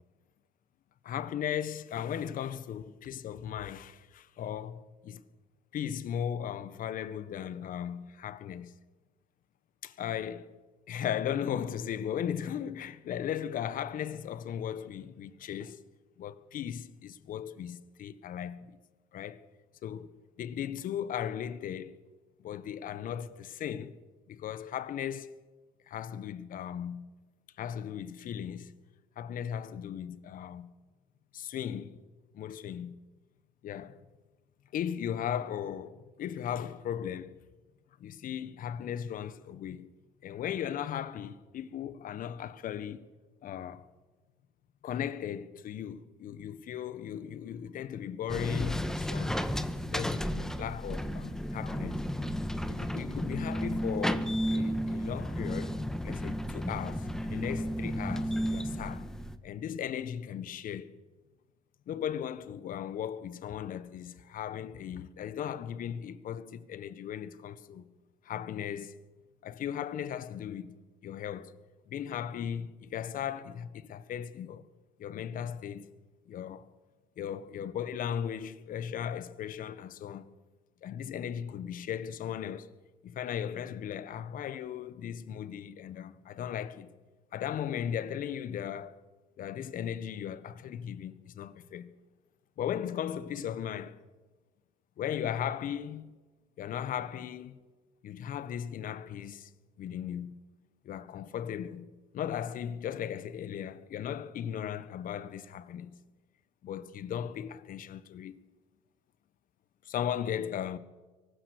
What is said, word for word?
Happiness, and when it comes to peace of mind, or is peace more um, valuable than um, happiness? I I don't know what to say, but when it comes, like, let's look at happiness is often what we we chase, but peace is what we stay alive with, right? So the, the two are related, but they are not the same, because happiness has to do with um has to do with feelings. Happiness has to do with um swing, mood swing. Yeah, if you have or if you have a problem, you see happiness runs away. And when you're not happy, people are not actually uh, connected to you. You you feel you, you you tend to be boring. There's lack of happiness. You could be happy for a, a long period, let's say two hours. The next three hours you are sad, and this energy can be shared. Nobody want to um, work with someone that is having a that is not giving a positive energy when it comes to happiness. I feel happiness has to do with your health. Being happy, if you're sad, it, it affects your your mental state, your your your body language, facial expression, and so on. And this energy could be shared to someone else. You find out your friends will be like, ah, why are you this moody? And um, I don't like it. At that moment, they're telling you that, that this energy you are actually giving is not perfect. But when it comes to peace of mind, when you are happy, you are not happy, you have this inner peace within you. You are comfortable. Not as if, just like I said earlier, you're not ignorant about this happiness, but you don't pay attention to it. Someone gets um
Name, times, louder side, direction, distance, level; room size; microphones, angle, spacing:
voice 1, 1.0-5.2 5.7-8.7 9.8-10.6 10.9-15.8 16.2-18.8 19.1-19.4 19.8-20.1 20.4-22.0 22.4-24.0 24.3-25.3 25.9-27.1 27.6-28.7 29.2-30.7 31.3-32.0 32.3-33.0 33.6-34.0 34.7-37.4 38.0-39.9 40.2-43.1 43.4-43.9 44.8-49.4 49.9-52.0 52.7-59.1 59.4-60.9 61.9-67.9 68.2-68.9 69.4-70.7 71.0-71.5 71.9-74.6 75.0-75.9 76.3-76.7 77.2-80.3 80.8-82.7 83.0-86.9 87.3-89.0 89.4-91.9 92.6-94.0 95.0-96.2 96.6-97.6 98.0-99.5 99.8-100.4 100.8-101.9 102.1-106.0 106.6-108.4 109.8-110.8, left 9 dB, 55° left, 1.5 m, -37 dB
sound 1, 48.3-59.4, equal, 5° left, 1.7 m, -33 dB
24.0 x 19.5 x 6.7 m
hypercardioid pair, 70°, 17 cm